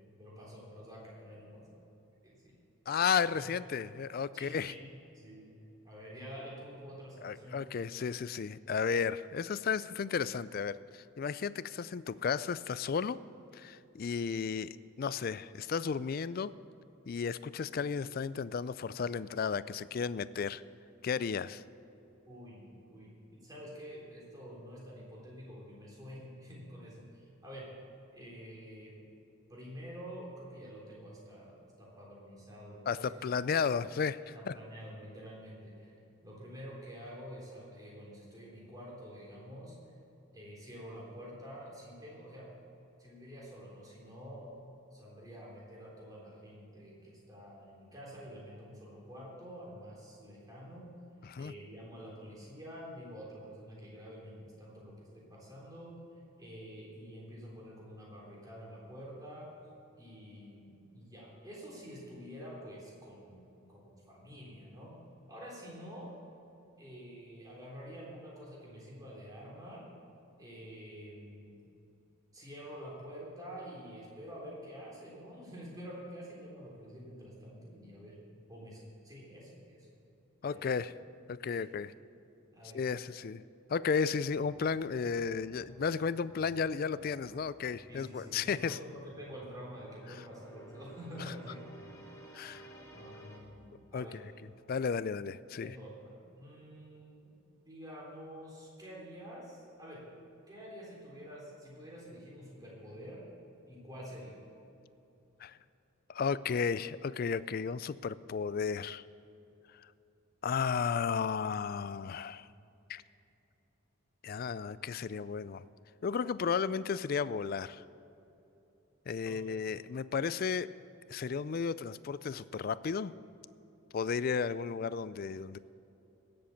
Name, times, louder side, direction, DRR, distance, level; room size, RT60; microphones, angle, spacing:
voice 1, 0.2-1.8 2.2-2.5 3.3-3.5 4.3-4.9 5.1-5.5 5.8-7.6 22.3-27.7 28.1-28.9 29.5-33.3 34.3-35.9 36.2-39.8 40.3-42.5 43.0-44.6 44.9-50.9 51.4-55.9 56.4-59.5 60.0-63.4 63.7-64.9 65.3-66.1 66.8-69.9 70.4-71.6 72.3-78.2 78.5-78.8 79.0-79.9 80.4-80.8 81.5-81.7 82.5-82.8 87.9-92.2 92.9-94.2 95.6-97.3 97.6-100.0 100.5-103.2 103.7-104.4 119.2-119.6, equal, 15° right, -4 dB, 3.7 m, -48 dB
voice 2, 2.9-4.7 7.2-13.2 13.5-16.5 17.1-20.6 21.0-21.6 32.9-34.6 51.2-51.5 80.4-80.9 81.3-81.9 82.7-83.4 83.7-88.8 92.3-92.6 93.9-94.3 94.7-95.8 105.4-105.6 106.1-109.0 110.4-112.5 112.9-113.0 114.2-115.6 116.0-117.8 119.1-120.7 121.1-123.1 123.9-125.6, left 6 dB, 45° left, 17 dB, 0.3 m, -33 dB
sound 1, 83.8-93.4, right 1 dB, 15° left, 1.8 m, -55 dB
17.0 x 7.8 x 7.1 m, 2.9 s
head